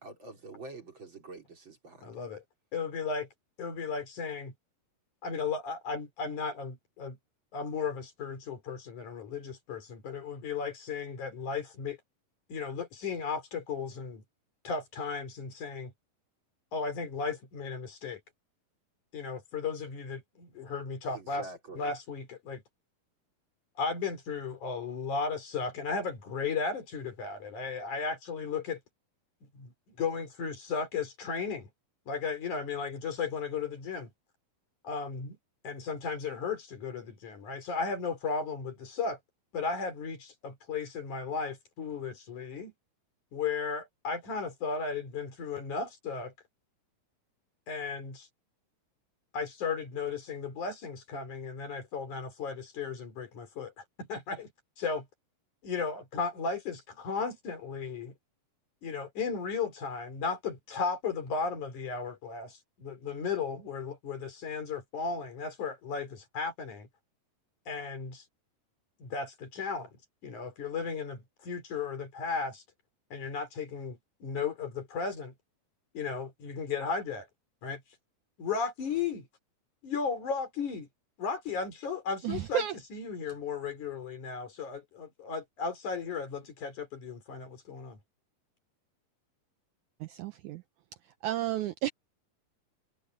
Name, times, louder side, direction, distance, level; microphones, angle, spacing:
voice 1, 0.0-2.2 21.1-21.9, right 2 dB, 35° right, 4.2 m, -46 dB
voice 2, 2.0-2.4 2.7-3.3 3.6-4.5 5.2-7.2 7.5-12.0 12.5-14.2 14.6-15.9 16.7-18.2 19.1-21.5 21.8-22.6 23.8-28.8 29.4-29.7 30.0-31.7 32.1-34.1 34.8-35.4 35.6-39.2 39.5-42.7 43.3-46.3 47.7-48.3 49.3-54.5 54.8-55.1 55.6-58.1 58.8-66.9 67.7-68.2 69.0-69.9 70.2-72.6 73.1-75.3 75.9-77.3 77.6-77.8 78.4-79.3 79.8-80.9 81.2-82.7 82.9-88.0, left 5 dB, 60° left, 5.2 m, -35 dB
voice 3, 82.2-82.8 90.0-90.6 91.2-91.9, right 13 dB, 75° right, 1.9 m, -32 dB
omnidirectional pair, 4.0 m